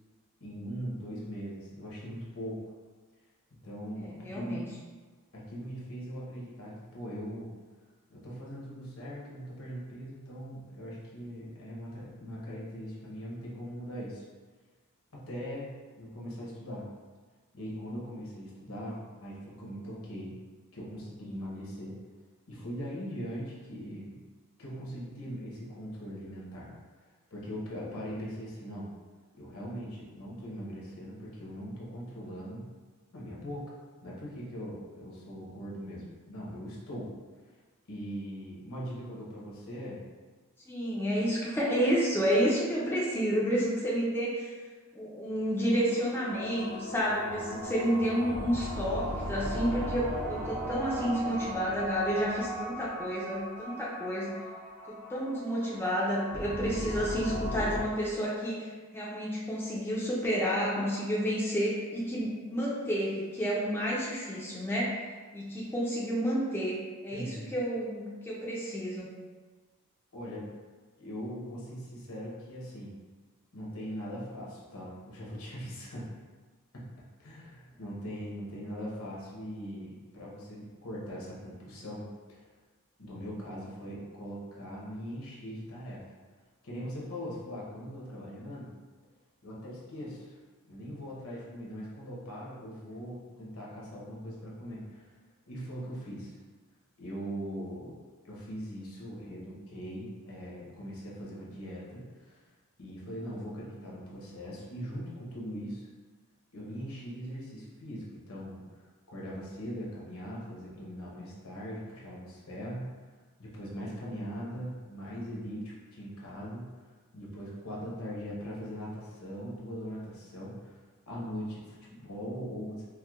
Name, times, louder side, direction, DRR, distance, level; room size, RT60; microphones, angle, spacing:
voice 1, 0.4-2.7 3.5-4.6 5.3-7.5 8.1-14.3 15.1-16.8 17.5-20.3 20.7-22.0 22.5-24.2 24.6-26.7 27.3-28.9 29.4-32.7 33.1-33.7 34.0-37.1 37.9-40.0 67.1-67.5 70.1-70.6 71.0-72.9 73.5-76.1 76.7-76.9 77.2-82.5 83.0-86.0 86.6-88.7 89.4-90.4 90.7-95.1 95.5-96.4 97.0-98.0 98.2-102.4 102.8-105.9 106.5-108.8 109.1-112.9 113.4-120.8 121.1-122.8, equal, 70° left, -5 dB, 0.9 m, -40 dB
voice 2, 4.0-4.7 40.7-44.5 44.9-54.4 54.9-65.1 65.3-69.1 121.9-122.0, equal, 10° left, -6 dB, 0.4 m, -30 dB
sound 1, 45.6-57.8, equal, 40° right, 0.6 m, -37 dB
4.5 x 2.1 x 2.4 m, 1.4 s
head